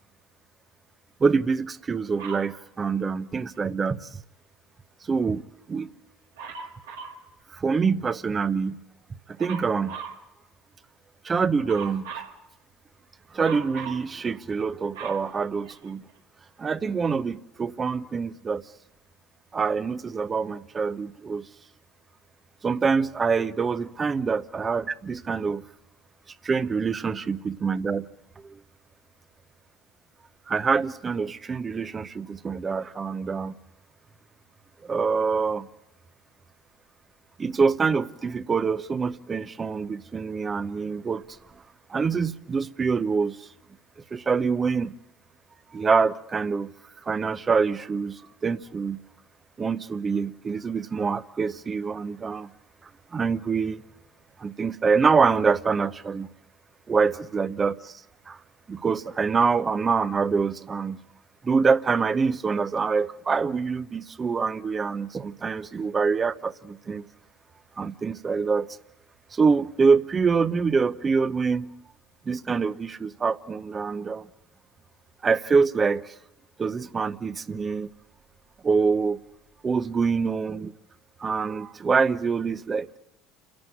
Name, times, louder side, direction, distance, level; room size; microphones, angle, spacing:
voice 1, 1.2-4.2 5.1-5.4 5.7-5.9 7.5-8.8 9.4-10.0 11.2-12.1 13.3-16.0 16.6-18.6 19.5-21.4 22.6-25.6 26.4-28.0 28.4-28.6 30.5-33.5 34.8-35.7 37.4-41.2 41.9-43.4 44.1-44.9 45.7-46.7 47.0-49.0 49.6-52.5 53.1-53.8 54.4-56.3 56.9-58.4 58.7-61.0 61.4-67.1 67.8-68.7 69.3-71.7 72.3-74.3 75.2-76.1 76.6-77.9 78.6-79.2 79.6-80.7 81.2-83.0, right 5 dB, 30° right, 0.8 m, -25 dB
Dog, 2.2-2.5 6.4-7.2 9.4-10.2 11.7-12.4 13.4-14.1 14.6-16.1 16.8-16.9, right 6 dB, 90° right, 2.3 m, -39 dB
28.5 x 11.5 x 9.2 m
hypercardioid pair, 85°, 0 cm